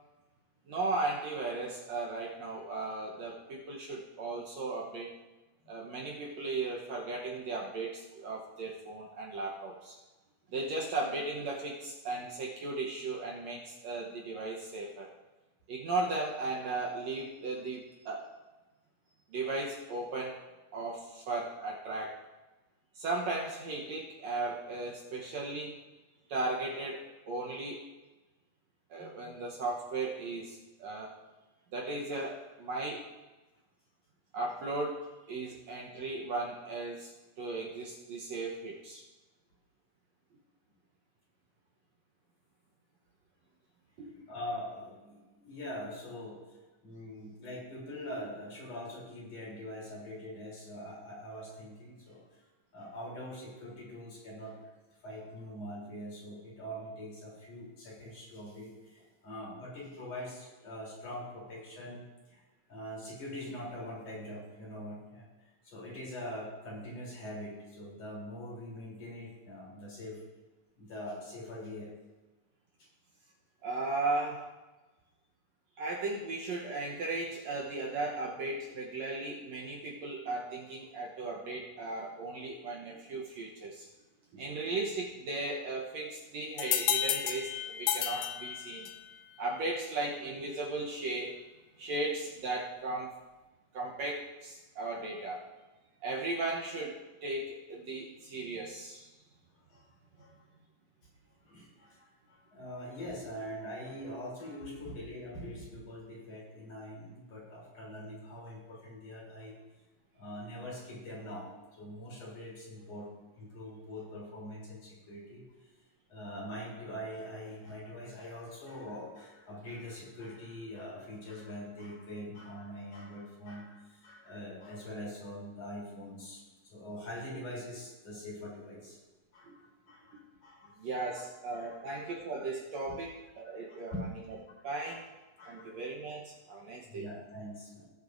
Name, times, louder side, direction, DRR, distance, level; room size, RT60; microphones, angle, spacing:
voice 1, 0.7-5.1 5.7-10.0 10.5-15.1 15.7-18.2 19.3-20.4 20.7-22.2 23.0-25.7 26.3-27.9 28.9-31.1 31.7-33.1 34.3-37.1 37.4-39.0 44.0-44.2 73.6-74.5 75.8-83.9 84.3-88.9 89.4-91.4 91.8-93.1 93.7-95.4 96.0-99.1 129.5-129.6 130.1-130.2 130.8-134.1 134.6-135.1 135.5-137.1, right 2 dB, 65° right, -2 dB, 2.0 m, -36 dB
voice 2, 29.0-29.3 44.3-52.4 52.7-54.6 55.0-62.4 62.7-65.3 65.6-70.2 70.8-71.9 99.7-100.4 101.4-109.5 110.1-113.1 113.4-115.4 116.1-126.4 126.7-129.0 129.3-131.2 131.5-131.8 132.1-132.2 132.9-133.0 133.4-134.1 134.8-135.0 135.4-135.8 136.9-137.9, equal, 50° left, -5 dB, 4.5 m, -43 dB
sound 1, 86.6-89.1, left 10 dB, 80° left, 1.6 m, -32 dB
19.0 x 7.9 x 2.6 m, 1.1 s
omnidirectional pair, 3.9 m